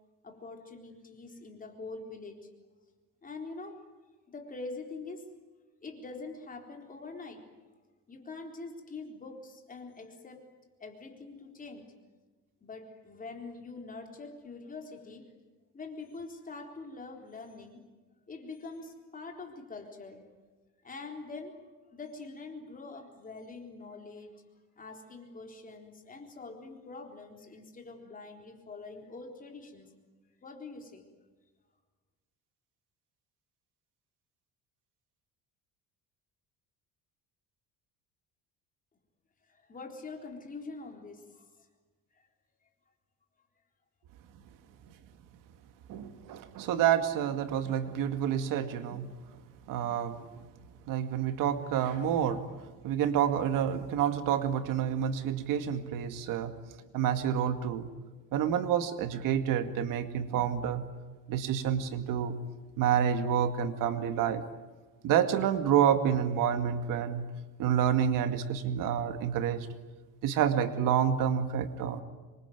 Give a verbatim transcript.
opportunities in the whole village. And you know, the crazy thing is, it doesn't happen overnight. You can't just give books and accept everything to change. But when you nurture curiosity, when people start to love learning, it becomes part of the culture. And then the children grow up valuing knowledge, asking questions, and solving problems instead of blindly following old traditions. What do you say? What's your conclusion on this? So that's uh, that was like beautifully said, you know. Uh, like when we talk uh, more, we can talk. You know, can also talk about, you know, women's education plays uh, a massive role too. When women was educated, they make informed uh, decisions into marriage, work, and family life. Their children grow up in an environment when, you know, learning and discussing are encouraged. This has like long-term effect on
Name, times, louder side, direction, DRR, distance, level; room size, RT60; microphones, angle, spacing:
voice 1, 0.2-2.5 3.2-3.9 4.3-5.4 5.8-7.5 8.1-10.5 10.8-11.9 12.6-15.3 15.7-17.8 18.3-20.3 20.8-24.4 24.8-29.9 30.4-31.0 39.5-41.7 42.1-42.3, left 3 dB, 25° left, 3 dB, 3.9 m, -44 dB
voice 2, 45.9-49.1 49.7-50.3 50.9-56.5 56.9-57.9 58.3-60.8 61.3-62.4 62.8-64.4 65.0-67.3 67.6-69.7 70.2-72.0, right 9 dB, 70° right, 9 dB, 2.1 m, -28 dB
26.5 x 23.0 x 9.4 m, 1.3 s
cardioid pair, 150°, 33 cm